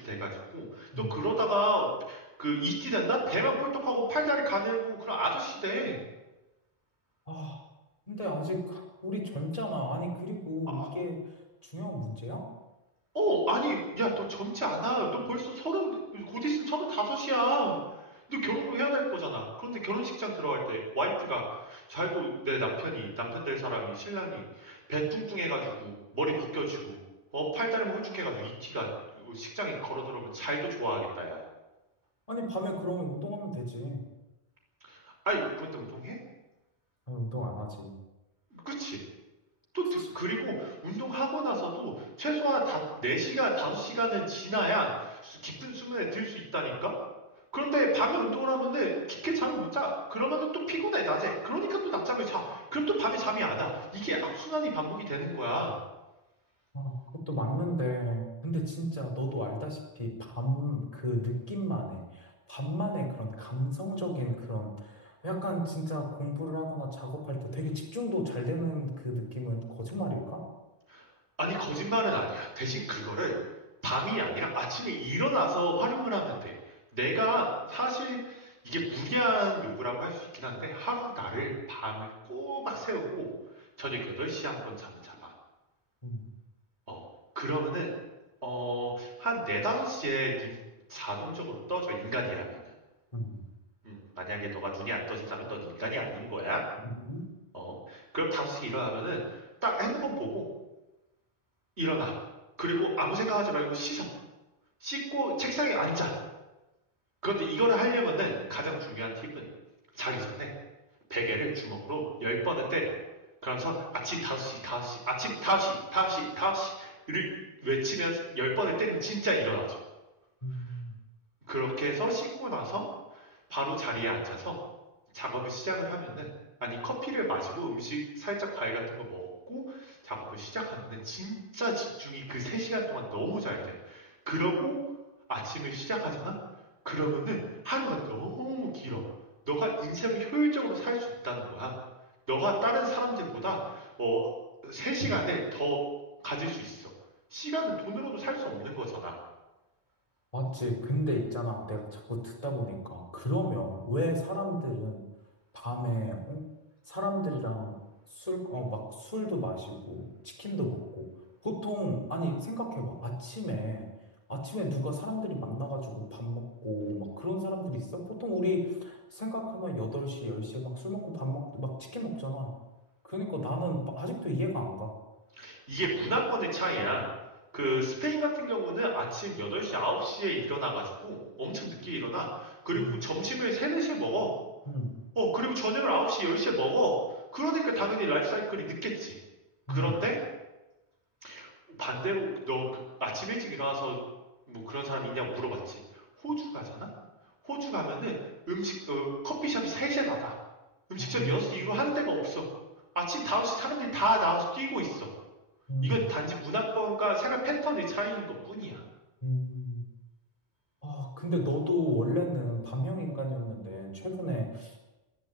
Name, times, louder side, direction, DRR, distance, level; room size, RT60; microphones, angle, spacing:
voice 1, 0.0-6.0 10.7-10.9 13.1-27.0 27.3-31.4 34.8-36.2 38.5-39.0 39.7-46.9 47.5-55.7 70.9-71.1 71.4-73.3 73.8-76.5 76.9-83.3 83.6-85.3 86.9-87.0 87.4-87.9 88.4-90.6 90.9-92.7 93.8-96.6 97.5-100.4 101.8-102.1 102.6-104.1 104.8-106.1 107.2-109.4 109.9-110.5 111.1-112.9 113.4-117.3 117.6-119.8 121.5-122.8 123.1-124.6 125.1-126.3 126.6-134.8 135.3-136.3 136.8-137.4 137.6-139.0 139.5-141.8 142.3-144.3 144.6-145.8 146.2-146.9 147.3-149.2 175.4-177.1 177.5-184.3 185.2-189.2 189.7-190.2 191.2-194.0 194.5-196.9 197.4-198.1 198.5-200.4 200.9-202.4 203.0-205.1 205.8-208.8, right 1 dB, 85° right, 0 dB, 6.1 m, -31 dB
voice 2, 7.3-7.6 8.1-11.2 11.6-12.5 32.3-34.0 37.1-37.9 56.7-56.9 57.3-70.4 86.0-86.2 93.1-93.4 96.8-97.2 120.4-120.9 150.3-155.0 155.5-156.4 156.9-157.7 158.1-161.1 161.4-163.9 164.3-172.5 173.0-175.0 182.8-182.9 184.7-185.0 189.7-190.0 201.0-201.7 205.7-206.1 209.2-209.8 210.8-214.8, equal, 35° left, 1 dB, 4.9 m, -33 dB
21.0 x 13.5 x 9.8 m, 1.0 s
omnidirectional pair, 1.1 m